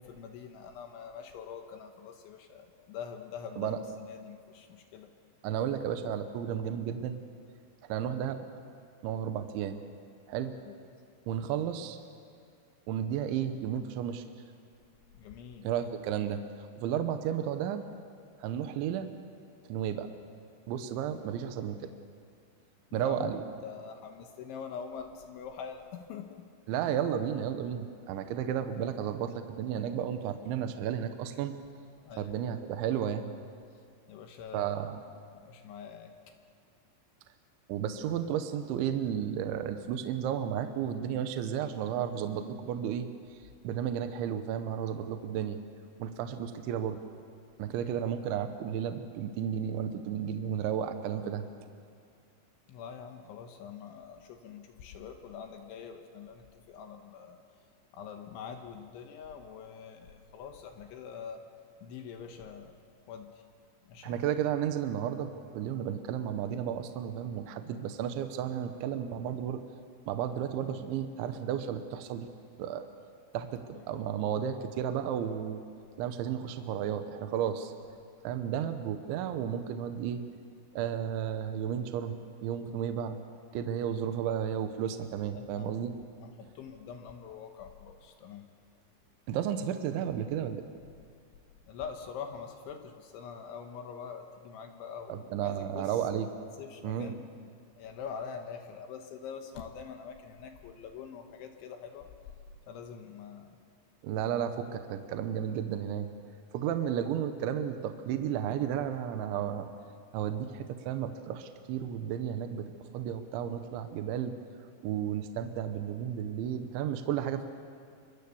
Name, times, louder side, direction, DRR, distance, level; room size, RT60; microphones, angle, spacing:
voice 1, 0.0-5.1 10.7-10.8 15.2-15.7 22.9-26.5 32.0-32.4 34.1-34.8 35.3-36.1 52.7-57.4 57.9-61.4 61.8-62.8 63.1-63.4 63.9-64.2 73.7-74.0 85.3-85.8 86.2-88.5 91.7-96.0 96.6-97.5 97.8-102.1 102.7-103.6, left 7 dB, 75° left, 5 dB, 3.5 m, -44 dB
voice 2, 5.4-7.2 7.9-8.4 9.0-9.8 10.3-10.5 11.3-12.0 12.9-14.2 15.6-17.8 18.4-19.1 19.7-20.1 20.7-21.9 22.9-23.4 26.7-31.5 32.2-33.3 34.5-35.0 37.7-43.4 43.6-45.6 46.0-47.0 47.6-51.5 64.0-69.6 70.1-72.3 72.6-72.9 73.3-75.6 76.0-77.7 78.2-80.2 80.7-82.1 82.4-83.2 83.5-85.9 89.3-90.7 95.1-96.3 96.8-97.1 104.0-106.1 106.5-109.7 110.1-114.3 114.8-117.5, right 9 dB, 75° right, 8 dB, 3.2 m, -33 dB
28.0 x 25.5 x 7.1 m, 2.3 s
omnidirectional pair, 5.8 m